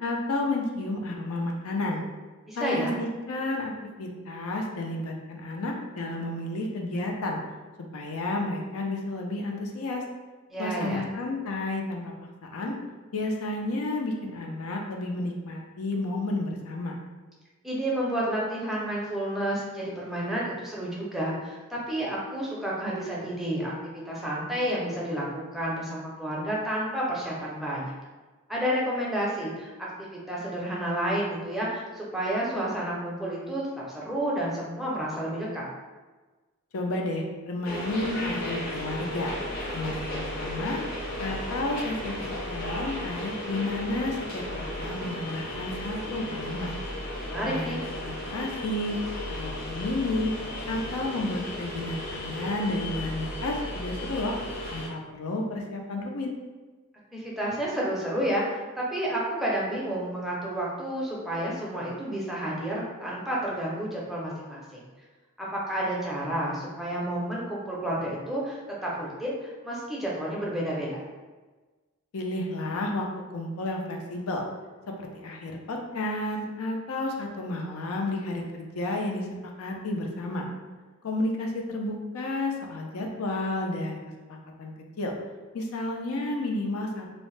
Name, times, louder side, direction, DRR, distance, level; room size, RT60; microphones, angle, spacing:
voice 1, 0.0-2.0 2.6-3.7 4.0-7.4 7.9-10.0 10.6-12.1 12.4-12.8 13.1-17.0 36.7-39.3 39.7-40.8 41.2-46.7 47.4-49.0 49.4-50.3 50.7-54.4 54.7-56.3 72.1-73.1 73.3-74.4 75.1-79.3 79.6-80.4 81.0-84.0 84.6-85.1 85.5-87.1, left 2 dB, 90° left, 1 dB, 0.5 m, -31 dB
voice 2, 2.5-2.9 10.5-11.1 17.6-23.7 24.1-27.9 28.5-33.6 33.9-35.6 47.2-47.8 57.1-64.8 65.4-71.0, right 1 dB, ahead, -6 dB, 0.5 m, -30 dB
sound 1, 37.6-54.9, left 1 dB, 45° left, 0.6 m, -35 dB
2.6 x 2.0 x 3.2 m, 1.3 s
head